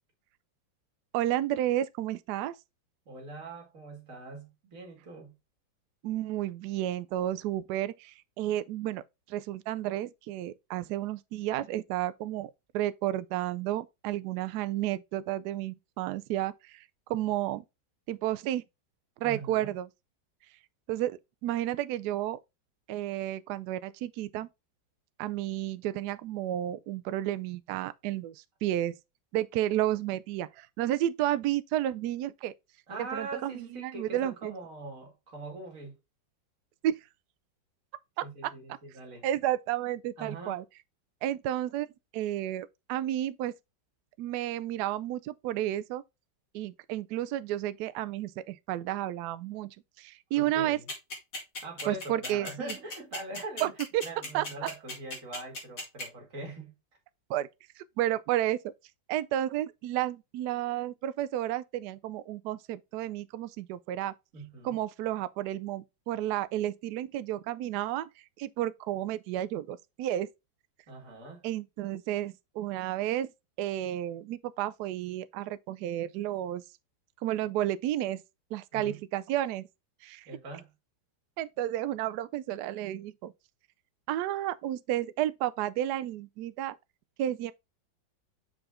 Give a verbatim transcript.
Hola Andrés, ¿cómo estás? Hola, ¿cómo estás? Bien, ¿y tú? Muy bien, todo súper. Eh, bueno, resulta Andrés que hace unos días estaba como recordando algunas anécdotas de mi infancia, como tipo, sí, Ajá, recuerdos. Entonces, imagínate que yo eh, cuando era chiquita, a mí yo tenía como un problemita en los pies, de que los metía. No sé si tú has visto a los niños que de pronto Ah, los sí, sí, sí, miran y que, que meten son los pies. como, como Goofy. Sí, Sí, sí, sí, sí, sí, dale. exactamente, tal cual. Ajá, Entonces, eh, a mí, pues, me miraban mucho por eso, y, e incluso yo sé que a mis espaldas hablaban mucho. Y ¿por una vez, qué? Ah, por pues, eso, porque claro. sí, Dale, dale. Me, me entró la cosilla yo, ay, pero, pero ¿por qué? por- bueno, por eso. Entonces, las, las profesoras tenían como un concepto de mí como si yo fuera Ujú. como floja por el, mo- por la, el estilo en que yo caminaba y por cómo metía yo los pies. Ajá, Entonces, una vez eh, mi papá fue ir a recoger los, como los boletines, las ujú. calificaciones. Epa. Entonces, una profesora le dijo, ah, usted es el papá de la niñita que siempre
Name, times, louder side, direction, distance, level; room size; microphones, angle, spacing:
voice 1, 1.1-2.6 6.0-9.0 9.3-16.8 17.1-17.6 18.1-18.6 19.2-19.9 20.9-22.4 22.9-24.5 25.2-28.9 29.3-32.5 33.1-34.5 36.8-37.0 38.2-38.3 39.2-40.6 41.2-41.9 42.1-43.5 44.2-46.0 46.5-50.8 51.9-52.7 53.6-54.0 54.3-54.4 57.3-57.5 57.8-58.7 59.1-64.1 64.6-68.1 68.4-70.3 71.4-73.3 73.6-76.6 77.2-78.2 78.5-79.7 80.0-80.3 81.4-83.3 84.1-86.8 87.2-87.5, right 13 dB, 75° right, 1.0 m, -32 dB
voice 2, 3.1-5.3 19.2-19.7 32.9-36.0 38.2-39.3 40.2-40.6 50.4-50.9 51.6-53.7 54.0-56.7 64.3-64.8 70.9-71.4 78.7-79.0 80.3-80.7, right 2 dB, 45° right, 2.5 m, -42 dB
sound 1, 50.9-56.0, left 2 dB, 55° left, 3.3 m, -36 dB
6.2 x 4.9 x 3.6 m
omnidirectional pair, 2.1 m